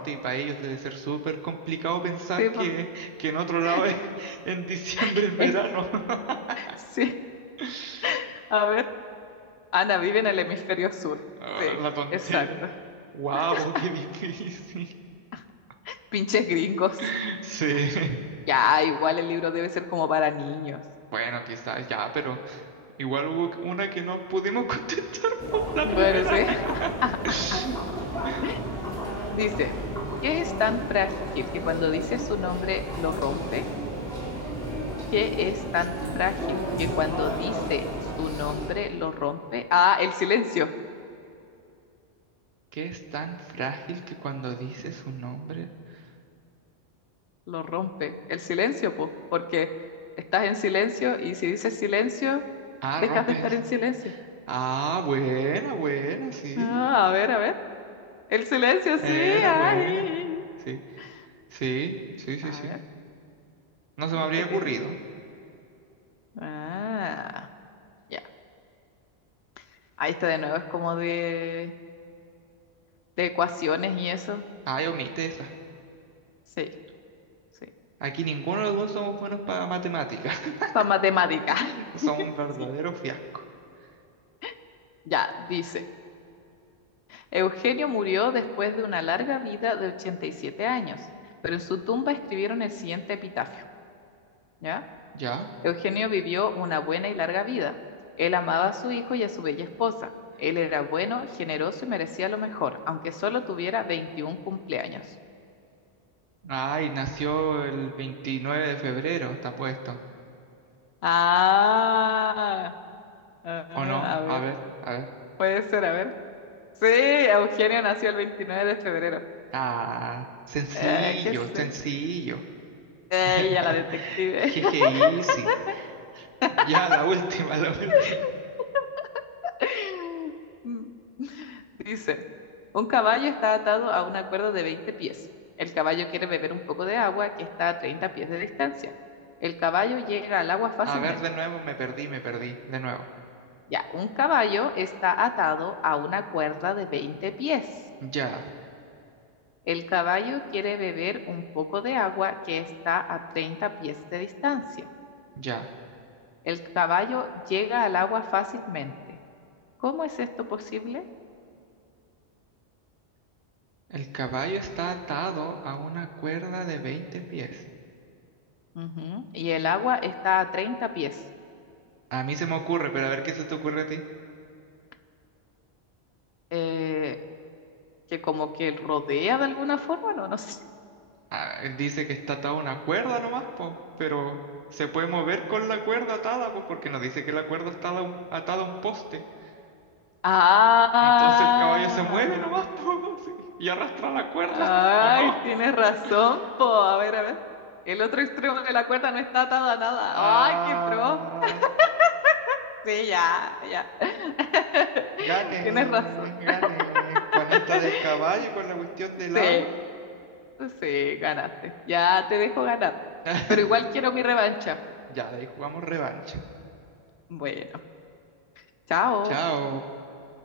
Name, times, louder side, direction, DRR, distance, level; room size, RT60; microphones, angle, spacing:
voice 1, 0.0-6.4 6.7-6.8 7.6-8.2 11.4-12.6 13.1-14.9 17.0-18.2 21.1-22.7 23.0-26.9 27.2-27.8 28.2-28.5 36.0-36.2 36.8-36.9 42.7-45.7 52.8-53.5 54.0-54.2 54.5-56.9 59.0-60.1 60.7-60.8 61.5-62.8 64.0-65.0 74.7-75.5 78.0-80.7 81.5-83.4 95.1-95.5 106.4-110.0 113.7-114.6 114.9-115.1 119.5-122.4 123.2-125.5 126.1-126.3 126.6-127.9 140.8-143.0 148.0-148.5 155.4-155.7 163.9-167.6 172.1-174.0 181.3-184.4 184.7-189.2 191.0-195.3 196.0-196.3 200.0-201.6 205.3-209.7 213.3-213.6 215.1-216.4 219.2-219.8, right 5 dB, 65° right, 8 dB, 1.1 m, -29 dB
voice 2, 2.4-2.7 3.6-4.0 5.0-5.1 5.4-5.5 6.6-6.7 7.0-7.1 8.0-8.9 9.7-11.2 11.6-11.8 12.1-12.5 13.3-13.8 15.3-15.4 15.9-17.0 18.5-20.8 25.8-27.6 28.4-28.6 29.3-29.7 30.2-31.1 31.4-33.6 35.1-37.8 38.2-40.7 47.5-49.7 50.3-52.4 53.0-54.1 56.6-57.5 58.3-60.4 61.0-61.1 62.4-62.8 64.5-64.8 66.3-67.5 68.1-68.2 70.0-71.7 73.2-74.4 76.6-76.7 80.7-81.7 82.0-82.1 84.4-84.5 85.1-85.8 87.1-91.0 91.4-93.6 94.6-94.8 95.6-97.7 98.2-100.1 100.4-105.0 111.0-112.7 113.4-114.4 115.4-116.1 116.8-119.2 120.7-121.7 123.1-123.8 124.2-125.7 126.4-126.7 127.9-128.3 128.7-129.1 129.4-130.3 130.6-130.9 131.2-132.2 132.7-135.2 135.6-138.7 139.4-141.2 143.7-147.7 149.7-154.9 156.4-159.2 159.8-161.0 168.8-171.2 176.5-177.2 178.1-180.6 190.2-192.5 194.5-197.4 197.9-202.6 202.8-206.7 207.1-208.3 209.3-209.7 210.6-212.9 213.5-214.8 217.3-217.7 218.9-219.4, left 8 dB, 70° left, 11 dB, 0.9 m, -25 dB
Chatter, 25.4-38.7, equal, 5° left, 3.7 m, -32 dB
26.0 x 10.0 x 4.3 m, 2.6 s
omnidirectional pair, 1.1 m